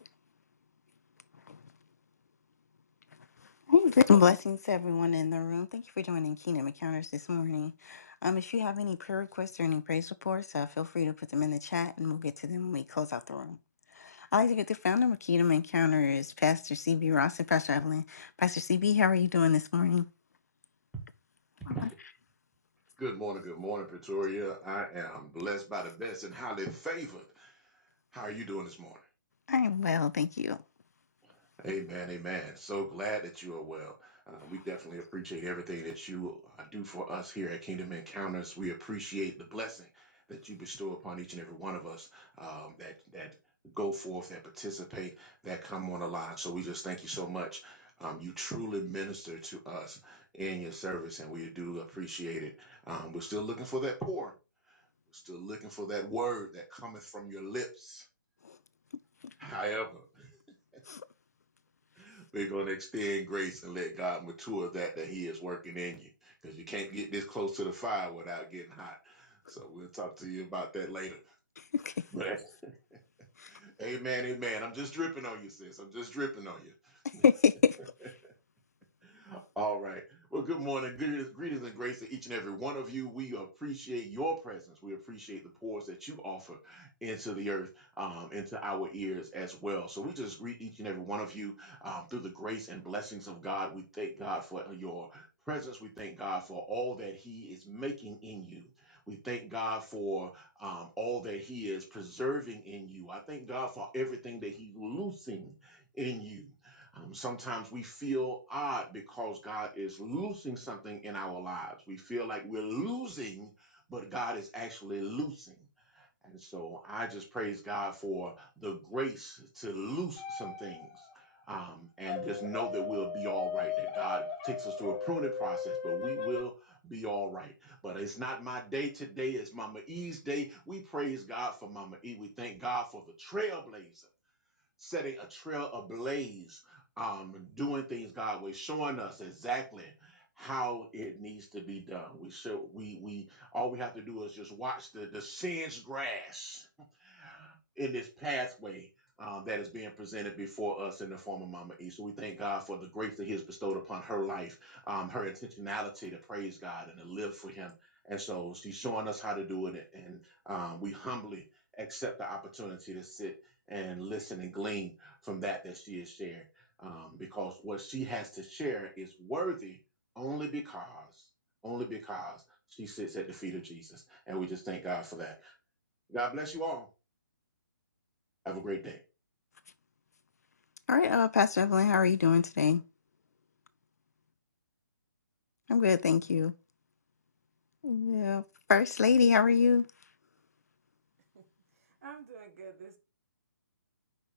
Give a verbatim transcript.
Hey, great blessings to everyone in the room. Thank you for joining Kingdom Encounters this morning. Um, if you have any prayer requests or any praise reports, uh, feel free to put them in the chat and we'll get to them when we close out the room. I'd like to get the founder of Kingdom Encounters, Pastor C B Ross and Pastor Evelyn. Pastor C B, how are you doing this morning? Good morning, good morning, Pretoria. I am blessed by the best and highly favored. How are you doing this morning? I am well, thank you. Amen, amen. So glad that you are well. Uh, we definitely appreciate everything that you uh, do for us here at Kingdom Encounters. We appreciate the blessing that you bestow upon each and every one of us um, that that go forth, that participate, that come on the line. So we just thank you so much. Um, you truly minister to us in your service, and we do appreciate it. Um, we're still looking for that pour. We're still looking for that word that cometh from your lips. However, we're going to extend grace and let God mature that that He is working in you, because you can't get this close to the fire without getting hot. So we'll talk to you about that later. Okay. But amen, amen. I'm just dripping on you, sis. I'm just dripping on you. All right. Well, good morning. Greetings, greetings and grace to each and every one of you. We appreciate your presence. We appreciate the pours that you offer into the earth, um, into our ears as well. So we just greet each and every one of you um, through the grace and blessings of God. We thank God for your presence. We thank God for all that He is making in you. We thank God for um, all that He is preserving in you. I thank God for everything that He's loosing in you. Um, sometimes we feel odd because God is loosing something in our lives. We feel like we're losing, but God is actually loosing. And so I just praise God for the grace to loose some things, um, and just know that we'll be all right, that God takes us through a pruning process, but we will be all right. But it's not my day today, it's Mama E's day. We praise God for Mama E. We thank God for the trailblazer, setting a trail ablaze, um, doing things God way, showing us exactly how it needs to be done. We show we we all we have to do is just watch the the singed grass in this pathway um, that is being presented before us in the form of Mama E. So we thank God for the grace that He has bestowed upon her life, um, her intentionality to praise God and to live for Him. And so she's showing us how to do it. And um, we humbly accept the opportunity to sit and listen and glean from that that she has shared, um, because what she has to share is worthy only because, only because she sits at the feet of Jesus. And we just thank God for that. God bless you all. Have a great day. All right, uh, Pastor Evelyn, how are you doing today? I'm good, thank you. Yeah, First Lady, how are you? I'm doing good this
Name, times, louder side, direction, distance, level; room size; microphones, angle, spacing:
voice 1, 3.7-13.6 13.9-20.1 21.7-21.9 29.5-30.6 58.4-58.6 60.9-61.0 71.6-72.1 73.4-73.5 77.0-77.8 180.9-182.8 185.7-186.5 187.8-189.9, left 6 dB, 50° left, 0.5 m, -27 dB
voice 2, 23.0-27.6 28.1-29.0 31.2-31.3 31.6-43.3 43.6-54.3 55.2-58.0 59.4-60.4 62.0-71.2 72.1-73.0 73.4-77.2 79.0-115.7 115.9-133.9 134.8-146.7 147.0-148.9 149.2-157.7 158.1-161.4 161.8-163.3 163.7-166.5 166.8-169.8 170.2-171.2 171.6-172.4 172.7-175.5 176.1-176.9 178.5-179.0, right 1 dB, ahead, 1.8 m, -38 dB
sound 1, 120.2-121.1 122.1-126.4, left 7 dB, 25° left, 0.9 m, -36 dB
voice 3, 191.7-193.0, right 6 dB, 45° right, 1.7 m, -48 dB
5.7 x 5.2 x 5.9 m
figure-of-eight pair, 135°, 11 cm